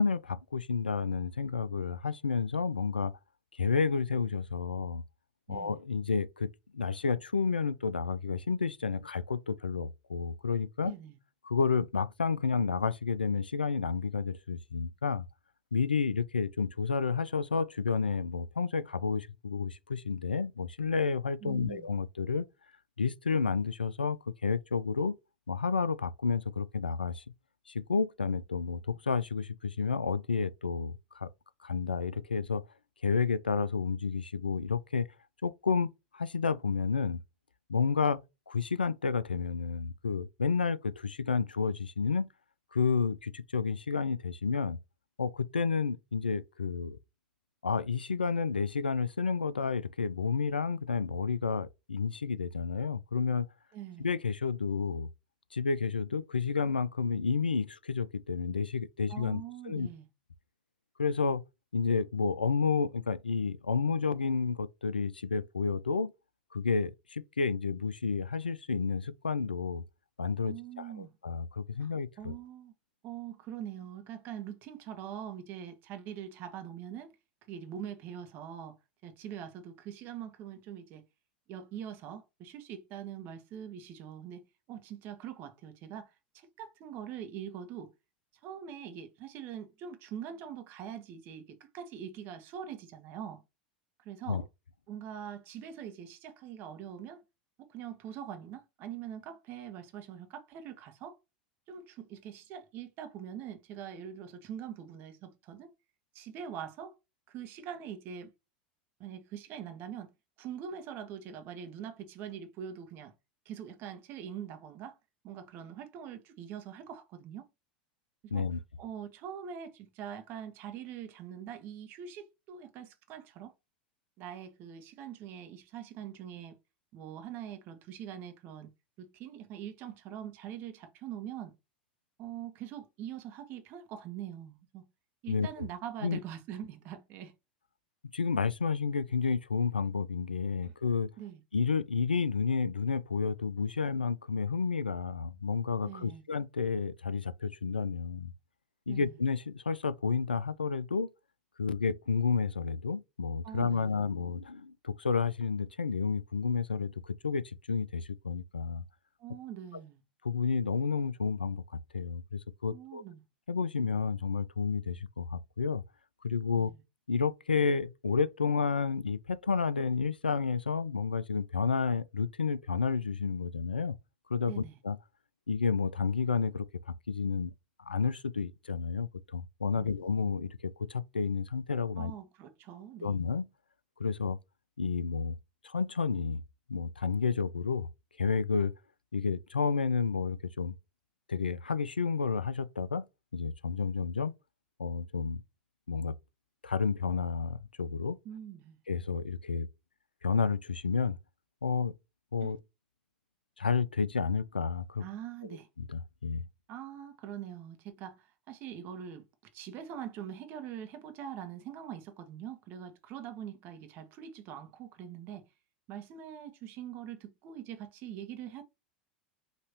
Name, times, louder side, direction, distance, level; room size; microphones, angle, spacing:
voice 1, 0.0-3.1 3.5-5.0 5.5-10.9 11.5-15.3 15.7-22.5 23.0-25.2 25.5-27.2 27.7-31.3 31.6-32.6 33.0-35.1 35.4-37.2 37.7-38.2 38.5-42.3 42.7-44.8 45.2-47.0 47.6-53.5 54.0-55.1 55.5-59.4 59.7-59.9 61.0-61.4 61.7-66.1 66.5-69.8 70.2-72.3 94.3-94.4 118.3-118.6 135.3-135.7 136.0-136.2 138.1-141.1 141.5-148.3 148.9-151.1 151.6-158.8 160.2-161.6 161.9-163.0 163.5-165.8 166.2-166.7 167.1-174.0 174.3-175.0 175.5-177.5 177.9-182.1 183.0-183.5 184.0-184.4 184.8-185.4 185.6-186.4 186.7-187.9 188.2-188.7 189.1-190.8 191.3-193.1 193.3-194.3 194.8-195.4 195.9-196.1 196.6-198.2 198.9-199.7 200.2-201.2 201.6-201.9 202.3-202.6 203.6-205.0 205.4-206.4, left 5 dB, 90° left, 0.3 m, -31 dB
voice 2, 5.5-5.8 10.8-11.2 21.4-21.9 53.7-54.1 59.1-60.0 70.4-71.1 71.8-71.9 72.2-72.7 73.0-77.1 77.5-78.8 79.0-81.0 81.5-87.9 88.4-93.4 94.0-94.4 94.9-97.2 97.6-101.2 101.7-105.7 106.1-107.0 107.3-108.3 109.0-110.1 110.4-113.1 113.4-115.0 115.2-117.5 118.2-118.5 118.8-123.5 124.2-126.6 126.9-128.7 129.0-131.5 132.2-134.9 135.2-137.3 140.6-140.7 141.2-141.4 145.8-146.2 148.9-149.2 153.4-154.0 159.2-160.0 162.7-163.2 166.6-166.8 174.5-174.8 179.8-180.0 182.0-183.1 198.2-198.8 202.4-202.5 205.0-205.7 206.7-209.2 209.5-215.5 215.9-218.6, right 9 dB, 45° right, 1.1 m, -43 dB
5.2 x 2.9 x 2.9 m
figure-of-eight pair, 85°, 5 cm